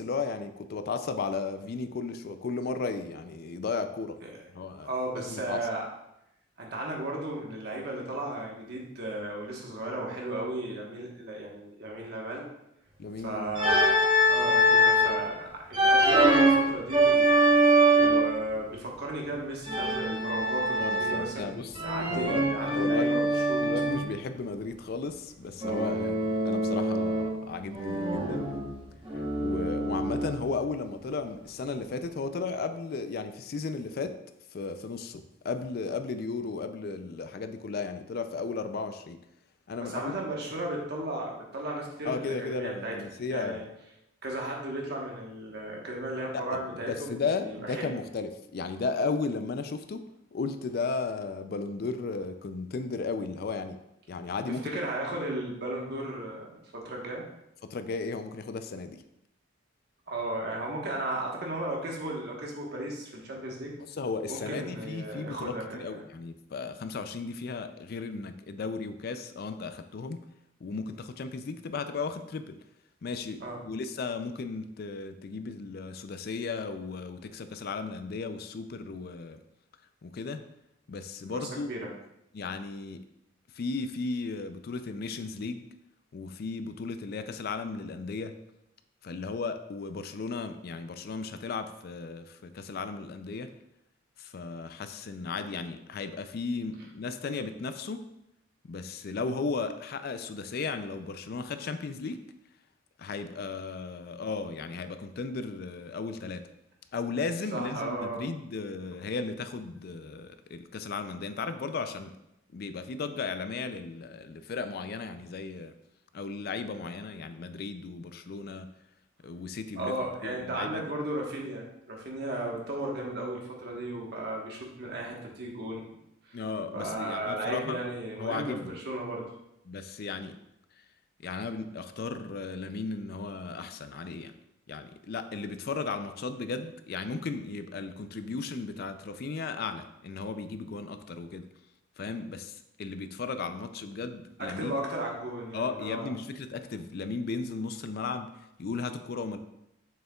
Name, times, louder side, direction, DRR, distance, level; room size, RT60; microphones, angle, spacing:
voice 1, 0.0-4.2 4.5-4.9 5.2-5.6 13.0-13.5 14.4-14.5 20.8-21.7 22.1-23.3 23.6-28.5 29.1-34.1 34.5-39.2 39.7-40.2 42.0-43.6 46.3-46.6 46.9-50.0 50.3-53.8 54.1-54.7 57.6-59.0 63.9-70.2 70.6-72.5 73.0-79.4 80.0-80.4 80.9-81.7 82.3-83.0 83.6-85.6 86.1-88.3 89.0-93.5 94.2-98.0 98.7-102.2 103.0-106.5 106.9-112.2 112.5-115.7 116.1-118.7 119.2-119.9 120.2-120.9 126.3-127.8 128.2-128.7 129.7-130.4 131.2-134.3 134.7-141.5 142.0-144.8 145.5-148.3 148.6-149.4, left 4 dB, 50° left, 10 dB, 0.4 m, -35 dB
voice 2, 4.8-5.8 6.6-12.4 13.2-14.0 14.3-17.3 17.9-23.6 39.8-43.0 43.3-43.6 44.2-47.9 54.5-57.2 60.1-63.7 64.3-66.0 73.4-73.6 81.3-81.9 107.5-108.3 119.8-125.9 126.3-126.4 126.7-129.3 144.4-146.1, right 1 dB, 55° right, -1 dB, 1.3 m, -35 dB
Organ, 13.6-15.2 15.7-18.4 19.6-21.4 21.8-24.1 25.6-27.4 27.7-30.5, right 1 dB, 25° right, 1.0 m, -24 dB
6.6 x 6.5 x 2.3 m, 0.83 s
head